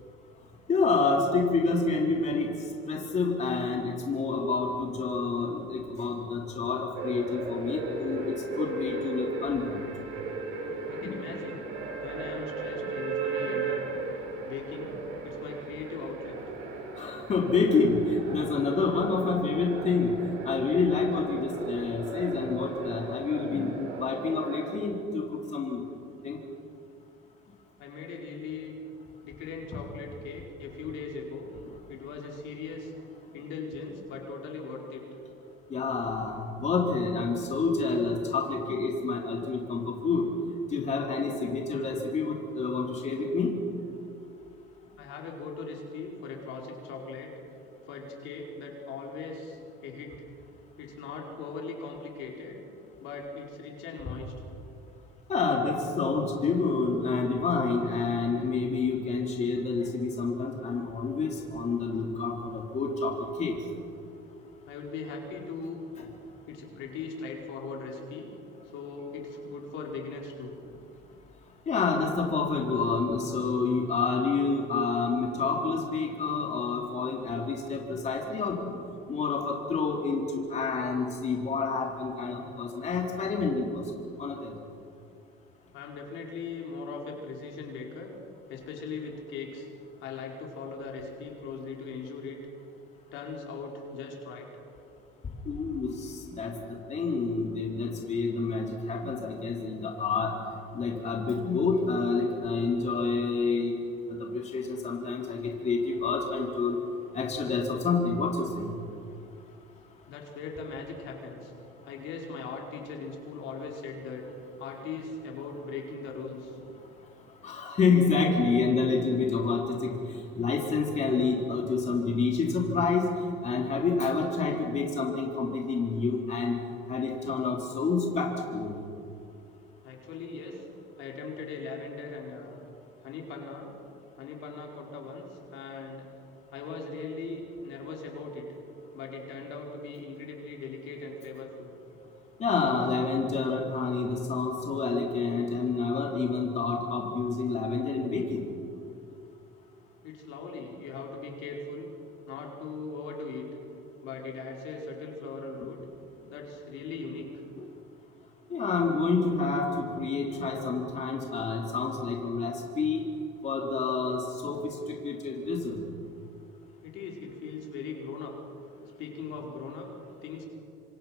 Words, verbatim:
Yeah, stick figures can be very expressive, and it's more about to joy, like about the joy of creating for me. Though it's a good way to like unwind. I can imagine. When I am stressed, I usually end up baking. It's my creative outlet. Baking, that's another one of my favorite thing. I really like what you just uh, says and what uh, have you been wiping up lately to cook something? I made a really decadent chocolate cake a few days ago. It was a serious indulgence, but totally worth it. Yeah, worth it. I'm so jealous. Chocolate cake is my ultimate comfort food. Do you have any signature recipe would uh, want to share with me? I have a go to recipe for a classic chocolate fudge cake that always a hit. It's not overly complicated, but it's rich and moist. Yeah, that sounds divine and divine, and maybe you can share the recipe sometimes. I'm always on the lookout for a good chocolate cake. I would be happy to. It's a pretty straightforward recipe, so it's good for beginners too. Yeah, that's the perfect one. So, you, are you a meticulous baker or following every step precisely, or more of a throw into and see what happens kind of person, an experimenting person on a thing? I am definitely more of a precision baker, especially with cakes. I like to follow the recipe closely to ensure it turns out just right. Ooh, s- that's the thing. Th- That's where the magic happens, I guess, in the art. Like a bit both. Uh, like I enjoy the appreciation. Sometimes I get creative urge and to extra depth or something. What you say? That's where the magic happens. I guess my art teacher in school always said that art is about breaking the rules. Exactly, and the little bit of artistic license can lead uh, to some delicious surprise. And have you ever tried to bake something completely new and had it turn out so spectacular? Actually, yes, I attempted a lavender and uh, honey panna, honey panna cotta once, and I was really nervous about it, but it turned out to be incredibly delicate and flavorful. Yeah, lavender and honey, this sounds so elegant. I've never even thought of using lavender in baking. It's lovely. You have to be careful not to overdo it, but it adds a subtle floral root that's really unique. Yeah, I'm going to have to create try sometimes. Uh, it sounds like a recipe for the sophisticated dessert. It is, it feels very grown up. Speaking of grown up things,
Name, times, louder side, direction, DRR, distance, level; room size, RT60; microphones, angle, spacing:
voice 1, 0.7-2.5 2.9-9.8 11.0-11.2 17.0-20.2 20.4-25.8 26.2-26.4 35.7-40.3 40.7-43.5 55.3-63.1 63.4-63.6 71.7-78.8 79.1-83.8 84.2-84.5 95.5-100.3 100.7-103.8 104.1-106.8 107.1-108.7 117.4-119.9 120.4-123.1 123.4-126.5 126.9-128.8 142.4-148.5 157.6-157.7 158.5-163.0 163.4-165.8, left 4 dB, 35° left, -1 dB, 4.0 m, -28 dB
sound 1, 7.0-24.8, right 4 dB, 80° right, 6.0 m, -37 dB
voice 2, 10.9-11.7 12.0-13.8 14.4-15.0 15.2-16.6 27.8-28.7 29.2-31.5 31.9-32.9 33.3-35.0 45.0-47.3 47.9-50.2 50.8-52.6 53.0-54.3 64.7-65.8 66.5-68.3 68.7-70.5 85.7-88.1 88.5-89.7 90.0-92.4 93.1-94.5 110.1-111.5 111.8-114.2 114.6-116.6 129.8-130.7 131.0-132.6 133.0-133.7 134.2-136.0 136.5-138.5 138.9-141.7 150.0-151.9 152.3-153.5 154.0-155.8 156.3-157.2 166.8-168.3 169.0-169.9 170.2-170.5, left 4 dB, 80° left, 0 dB, 4.9 m, -39 dB
27.0 x 26.5 x 5.9 m, 2.6 s
cardioid pair, 130°, 20 cm